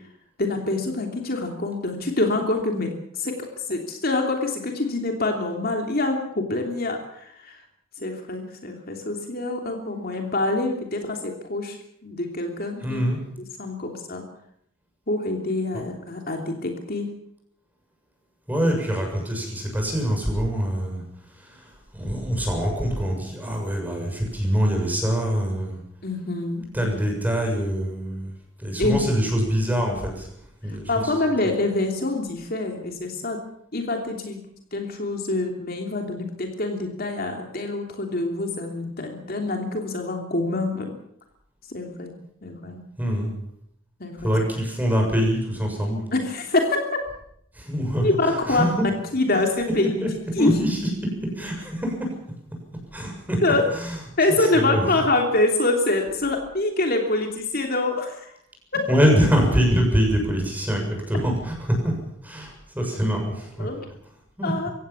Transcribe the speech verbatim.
de la personne à qui tu rencontres, tu te rends compte que, mais c'est, c'est, tu te rends compte que ce que tu dis n'est pas normal. Il y a un problème, il y a... C'est vrai, c'est vrai. C'est aussi un, un bon moyen. Parler peut-être assez proche de quelqu'un qui mm-hmm. semble comme ça pour aider à, à, à détecter. Ouais, et puis raconter ce qui s'est passé. Hein. Souvent, euh, on, on s'en rend compte quand on dit « Ah ouais, bah, effectivement, il y avait ça, euh, mm-hmm. tel détail. Euh, » Et souvent, et c'est des choses bizarres, en fait. Parfois, même les, les versions diffèrent. Et c'est ça. Il va te dire telle chose, mais il va donner peut-être tel détail à tel autre de vos amis, d'un ami que vous avez en commun. C'est vrai, c'est vrai. Mmh. Il faudrait qu'ils fondent un pays tous ensemble. Il va croire à qui dans ce pays? Personne ne va croire à personne. C'est pire que les politiciens, non? Ouais, un pays, le pays des politiciens, exactement. Ça, c'est marrant. Ah.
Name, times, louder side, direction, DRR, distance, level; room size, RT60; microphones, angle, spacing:
voice 1, 0.4-3.3 3.7-7.6 8.0-11.8 12.0-13.0 13.6-14.2 15.1-17.1 26.0-26.9 28.8-29.0 30.7-33.4 33.7-34.4 34.7-40.9 41.7-42.1 42.4-42.8 44.0-44.3 46.1-46.8 48.0-48.6 49.1-50.0 50.3-50.5 53.4-53.6 54.2-58.3 58.7-58.8 63.6-63.8 64.4-64.7, left 2 dB, 50° left, 3 dB, 3.1 m, -25 dB
voice 2, 12.8-13.2 18.5-21.0 21.3-25.8 26.7-28.3 28.6-30.3 30.6-31.1 43.0-43.3 44.2-46.0 47.5-48.1 48.5-48.8 50.0-50.1 50.4-50.9 51.4-52.1 52.9-53.4 53.7-53.9 54.3-55.0 58.9-61.9 62.2-63.7 64.4-64.5, equal, 10° right, 1 dB, 7.2 m, -24 dB
24.5 x 16.5 x 7.2 m, 0.71 s
head